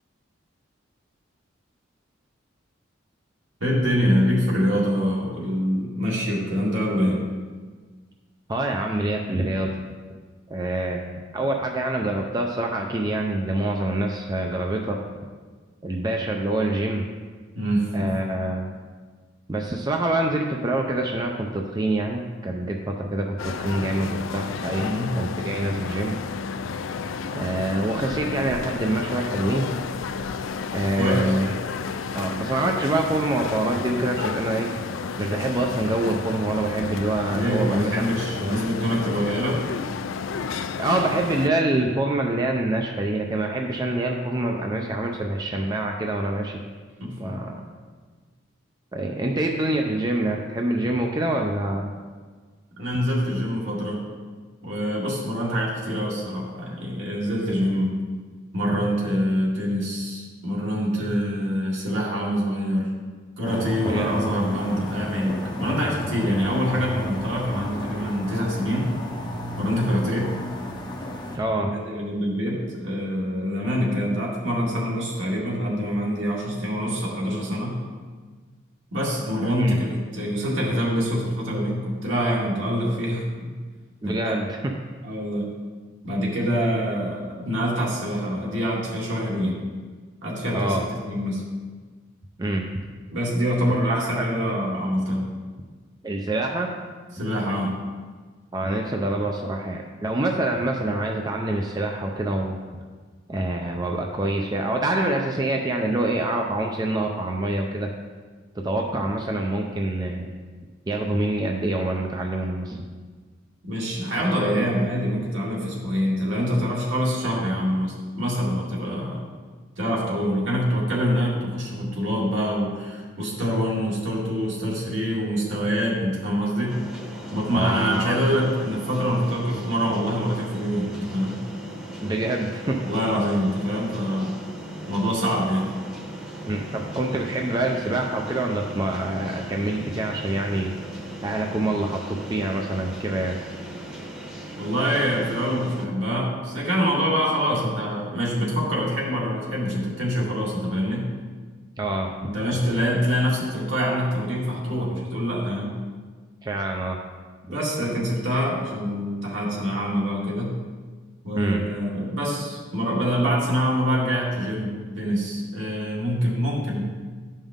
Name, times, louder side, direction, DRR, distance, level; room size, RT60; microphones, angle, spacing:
voice 1, 3.6-7.2 17.5-18.1 24.8-25.2 30.9-31.4 37.3-39.6 47.0-47.4 52.8-54.0 54.6-57.9 58.5-62.9 63.4-69.0 69.6-70.4 71.6-77.8 78.9-83.5 84.0-84.4 85.0-85.5 86.0-89.6 90.2-91.4 93.1-95.2 97.1-97.7 113.7-119.2 119.8-126.8 127.3-131.4 132.7-134.3 134.9-135.7 144.6-151.1 152.2-155.7 157.5-160.6 161.2-166.8, equal, 75° right, -4 dB, 2.0 m, -25 dB
voice 2, 8.5-9.8 10.5-11.0 11.3-15.0 15.8-17.1 17.9-18.7 19.5-24.9 25.2-26.2 27.3-29.7 30.7-31.5 32.1-34.7 35.2-38.1 38.3-38.6 40.8-46.6 47.2-47.6 48.9-51.9 63.9-64.2 71.3-71.7 79.6-79.8 84.0-84.7 90.5-90.8 92.4-92.7 93.9-94.3 96.0-96.7 98.5-102.8 103.3-107.9 108.6-110.3 110.9-112.8 127.5-128.3 132.0-132.8 136.5-140.7 141.2-143.4 151.8-152.2 156.4-157.0 161.3-161.6, right 1 dB, 20° right, 2 dB, 0.5 m, -26 dB
sound 1, 23.4-41.5, left 5 dB, 85° left, 0.4 m, -31 dB
sound 2, 63.4-71.4, left 1 dB, 20° left, 0.7 m, -33 dB
sound 3, 126.7-145.9, right 1 dB, 5° right, 0.9 m, -38 dB
11.0 x 5.4 x 3.6 m, 1.5 s
head